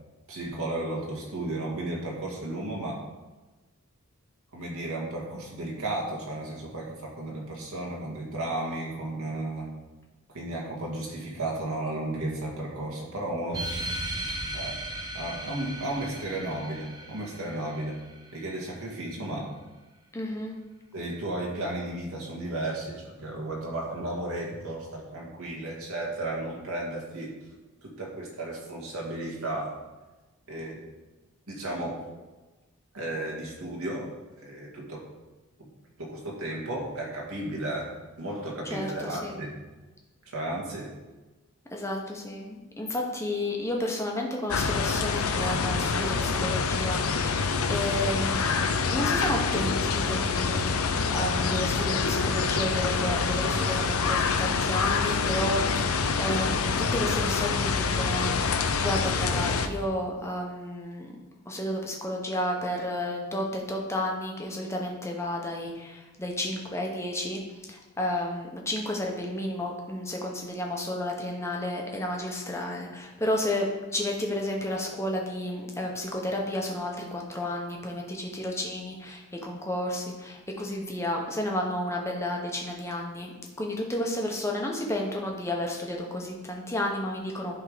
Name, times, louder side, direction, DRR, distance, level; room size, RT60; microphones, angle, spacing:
voice 1, 0.3-3.0 4.5-9.7 10.3-13.7 14.5-14.8 15.1-18.0 18.3-19.5 20.9-27.3 27.8-29.7 30.5-30.9 31.5-32.0 32.9-34.1 34.4-35.1 35.6-35.7 36.0-37.9 38.2-39.5 40.3-40.9, right 1 dB, 85° right, -2 dB, 2.0 m, -34 dB
sound 1, 13.5-18.5, right 1 dB, 20° right, 0.7 m, -36 dB
voice 2, 20.1-20.6 38.6-39.4 41.7-47.4 47.7-61.1 61.5-67.4 67.7-73.7 73.9-87.6, left 1 dB, 15° left, 0 dB, 1.0 m, -32 dB
sound 2, 44.5-59.7, left 5 dB, 80° left, 0.6 m, -26 dB
11.0 x 3.7 x 5.0 m, 1.2 s
head